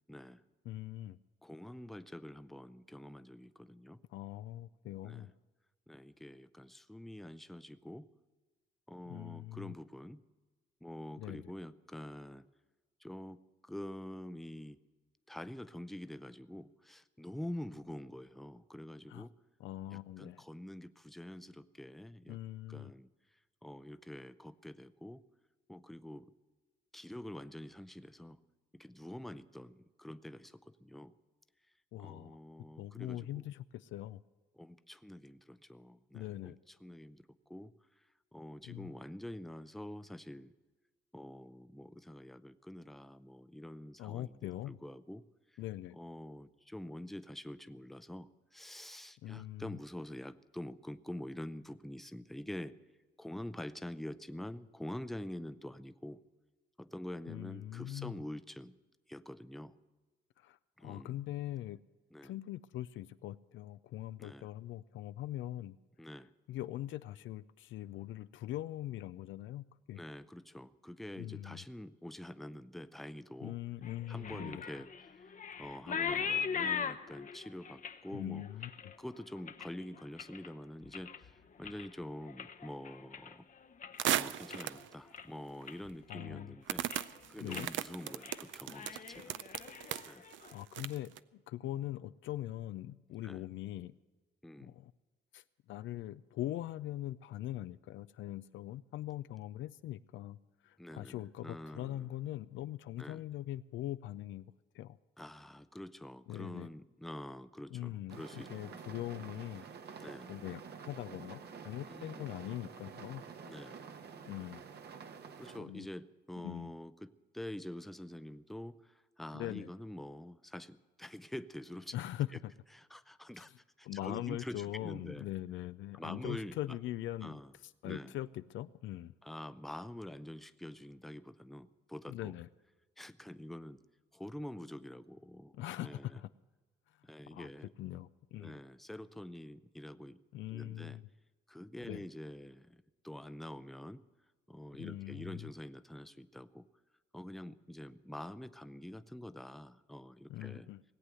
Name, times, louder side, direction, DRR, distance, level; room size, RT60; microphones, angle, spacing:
voice 1, 0.1-0.4 1.4-4.0 5.0-5.3 5.9-8.1 8.9-10.2 10.8-12.5 13.0-14.8 15.3-19.4 19.9-22.4 22.7-23.1 23.6-25.2 25.7-26.3 26.9-28.4 28.7-31.1 32.0-33.5 34.5-37.7 38.3-40.5 41.1-45.2 45.9-52.7 53.2-56.2 56.8-58.8 59.1-59.7 60.8-61.2 62.1-62.4 64.2-64.5 66.0-66.3 70.0-73.6 74.1-78.4 79.0-83.5 84.1-89.4 90.0-90.2 93.2-93.4 94.4-94.7 100.8-102.1 103.0-103.2 105.2-108.8 110.0-110.3 111.9-112.3 113.4-113.8 115.3-121.9 122.7-123.5 123.8-125.3 125.9-126.8 127.2-127.5 127.8-128.1 129.2-132.3 133.0-133.8 134.1-136.2 137.0-137.7 138.4-140.2 140.5-141.0 141.5-144.0 144.5-146.7 147.1-150.7, left 1 dB, ahead, 13 dB, 0.5 m, -46 dB
voice 2, 0.7-1.2 4.1-5.3 9.1-9.7 11.2-11.5 19.1-19.3 19.6-20.4 22.3-22.9 31.9-32.4 32.8-34.2 36.1-36.6 38.6-38.9 44.0-44.8 45.6-46.0 49.2-49.8 57.3-58.2 60.4-61.8 62.2-65.8 66.5-70.0 71.2-71.6 73.4-74.6 78.1-78.9 86.1-86.6 87.4-87.7 90.5-93.9 94.6-94.9 95.3-100.4 100.6-104.5 104.7-105.0 106.3-106.7 107.7-109.7 110.3-113.2 114.3-114.6 115.6-115.9 116.4-116.7 119.3-119.7 121.9-122.5 123.4-123.5 123.8-127.4 127.8-129.1 132.1-132.5 135.5-136.3 137.3-137.5 137.8-138.6 140.3-141.0 141.9-142.0 144.8-145.5 150.3-150.8, left 14 dB, 75° left, 14 dB, 0.4 m, -42 dB
sound 1, 73.8-80.5 80.8-81.3 81.6-84.1 84.4-84.8 85.1-85.3 85.7-86.5 86.8-87.1 87.5-87.7 88.0-88.4 88.7-90.5, left 7 dB, 40° left, 0.8 m, -41 dB
sound 2, 84.0-84.9 85.6-85.7 86.7-91.2, right 12 dB, 75° right, 0.5 m, -36 dB
sound 3, 108.1-115.6, right 6 dB, 55° right, 1.1 m, -49 dB
18.5 x 8.3 x 7.6 m, 1.3 s
cardioid pair, 90°, 20 cm